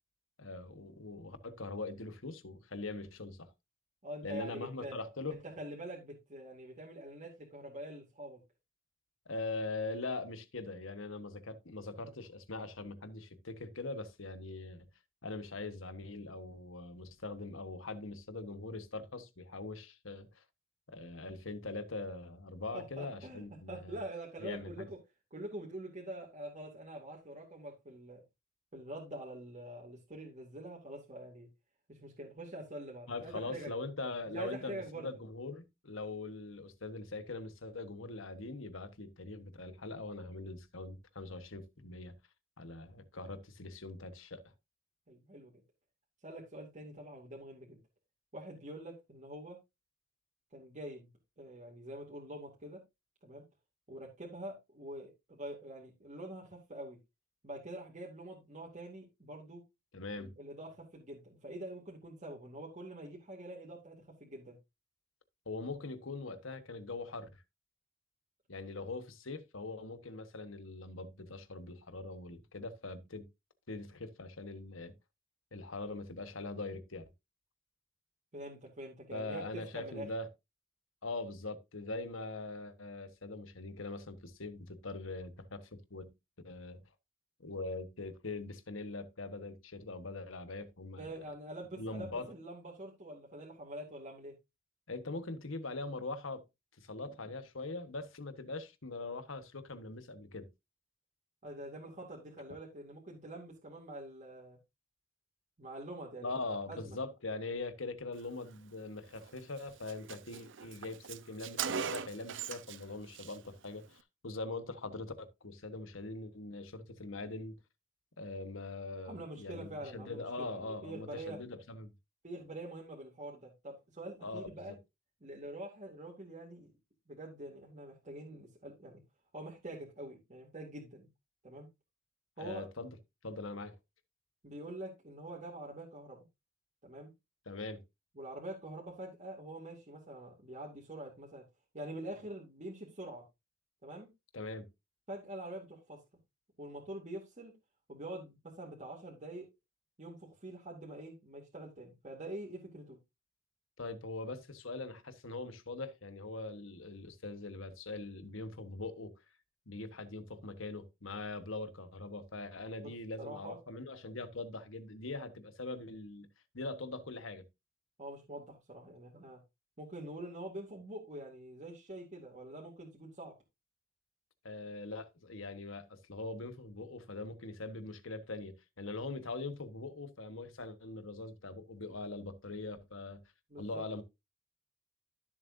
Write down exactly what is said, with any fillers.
آه، والكهرباء يديله فلوس وخليه يعمل الشغل صح. اه انت لان انا يعني مهما انت شرحت انت له. خلي بالك بت يعني بتعمل اعلانات لكهربائيه لاصحابك. آه لا مش كده يعني، انا ما ذكرت ما ذكرتش اسماء عشان ما حدش يفتكر كده، بس يعني انا مش عايز عميل او مستخدم او حد من الساده الجمهور يسترخص ويحوش آه ألفين تلاتة أربعة كده عشان آه لا لا، خلي بالك يعمل حاجه. كلكم كلكم بتقولوا كده. آه خلاص انا هبعت له رقمك في ال... في الرد على ال... على الستوري اللي تنزلها. خلاص بقى يعني مش مشكله، خش على السؤال اللي بعده، مش طيب عايز خلاص، لو احرجك. انت مش لو عايز انت من احرجك الساده برضه. الجمهور، لو الاستاذ اللي سايق كده من الساده الجمهور اللي قاعدين، يبعت لي التاريخ بتاع الحلقه وانا هعمل له ديسكاونت خمسة وعشرين في المية على كهرباء السيليسيوم بتاعت الشقه. حلو حلو جدا. اسالك سؤال تاني طبعا وده مهم جدا. واحد بيقول لك ان هو كان جايب آه، يعني زي ما تقول لمط كده، تمام، وركبها وغير يعني لونها خف قوي. بعد كده راح جايب لمط نوع تاني برضو، ال- تمام. الإضاءة خفت جدا. فإيه ده ممكن يكون سببه؟ إن هو كل ما يجيب حاجة يلاقي الإضاءة بتاعتها خفت جدا. هو ممكن يكون وقتها كان الجو حر، يعني لو هو في الصيف فهو ممكن مثلا اللمبات بتشعر بالحرارة وكده فبتبتدي تخف عشان ال- الحرارة ما تبقاش عليها دايركت يعني. فهمتك فهمتك، يعني هي فأنا بتسخن من شايف إن الآخر. ده اه بالظبط زي ما آه، السادة المشاهدين كده مثلا في الصيف بتضطر تخفف وت... وتلبس فانيلا بتاع بدل التيشيرت أو بدل العباية، فهم فاهم؟ يعني ألبس ألبس اللمبات. اللمبة شورت ولا فانيلا حمالات ولا أعمل إيه؟ انت ممكن تجيب عليها مروحة تسلطها عليها شوية، بس ما تبقاش مروحة سلوكها ملمسة قبل كده. آه، ده ده من الخطر دي، خلي بالك لأن ممكن تلمس كمان مع ال- مع اللمض، يعني اه تبقى أزمة. بالظبط، يعني هي كده كده اللمض مخففة، فانت هتيجي جايب سلك ملمس قبل كده فيلمس كده، فالموضوع مش هيبقى ألطف حاجة. وزي ما قلت لحضرتك والسادة المشاهدين إن شرطة المعادن آه عاملة ما يعني مشكلة فعلا، عاملة متشددة مشكلة، اه في اه متشددة إخبارية بسبب. في إخبارية مهمة بالحوار ده. طب سؤال اه أخير بقى، بالظبط. ل- لراح الراجل يعني، بجد يعني إحنا محتاجين نسأل يعني. هو محتاجك قوي يعني، محتاج جدا، تمام. آه، هو اتفضل اتفضل انا معاك. بيقول لك إن هو جاب عربية كهرباء، تمام. تمام. والعربية الكهرباء فجأة وهو ماشي مثلا بيعدي سرعة مثلا، يعني من الآخر بيمشي بسرعة، تمام. تمام. فجأة العربية بتروح فاصلة والموتور بيفصل، وبيقعد مثلا بتاع عشر دقايق ينفخ فيه لحد ما إيه ما يشتغل تاني. فده إيه إيه فكرته؟ طيب هو بس السؤال انا حاسس ان هو مش واضح، يعني هو ال- الاستاذ اللي بعد السؤال بينفخ ببقه، بيجيب حد ينفخ مكانه معاه بلور كهرباء، فانا دي بص لازم اعرفها بصراحة منه عشان دي هتوضح جدا، دي هتبقى سبب ال... دي اللي هتوضح كل حاجه. هو مش موضح بصراحة، يعني إحنا ممكن نقول إن هو بينفخ بقه يعني زي الشاي كده، ولا ده ممكن تكون صعب؟ آه لا يعني ما اصل هو بينفخ ببقه فده ممكن يسبب مشكله تانية، يعني لو هو متعود ينفخ ببقه فمثلا ان الرذاذ بتاع بقه بيقع على البطاريه، فالله بالظبط. اعلم.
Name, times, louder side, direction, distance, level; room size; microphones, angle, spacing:
voice 1, 0.4-3.5 4.2-5.4 9.3-14.9 15.2-20.4 20.9-24.0 24.4-24.9 33.1-42.1 42.6-44.4 59.9-60.3 65.5-67.3 68.5-73.3 73.7-74.9 75.5-77.0 79.1-80.3 81.0-86.1 86.4-86.8 87.4-91.1 91.8-92.3 94.9-96.4 96.8-100.5 106.2-117.6 118.2-121.9 124.2-124.5 132.4-132.9 133.2-133.7 137.5-137.8 144.3-144.7 153.8-159.1 159.7-166.3 166.5-167.5 174.4-183.2 183.6-184.0, left 3 dB, 75° left, 1.3 m, -42 dB
voice 2, 4.0-4.9 5.3-8.4 22.7-25.0 25.3-28.2 28.7-31.5 31.9-33.7 34.3-35.1 45.1-45.5 46.2-47.8 48.3-49.6 50.5-51.1 51.4-52.8 53.2-53.4 53.9-57.0 57.4-59.6 60.2-64.5 78.3-80.1 91.0-94.4 101.4-104.6 105.6-106.3 106.7-107.0 119.0-121.4 122.2-124.7 125.2-126.7 127.1-129.0 129.3-131.1 131.4-131.7 132.4-132.7 134.4-136.3 136.8-137.1 138.1-141.4 141.7-143.2 143.8-144.1 145.1-146.0 146.6-147.5 147.9-149.5 150.0-153.0 162.8-163.6 168.0-169.4 169.8-173.3 183.5-183.8, right 1 dB, 35° right, 2.3 m, -45 dB
Car, 109.2-109.3 109.6-109.7 109.9-112.8 113.1-113.4, right 7 dB, 65° right, 0.8 m, -39 dB
12.0 x 7.6 x 2.7 m
head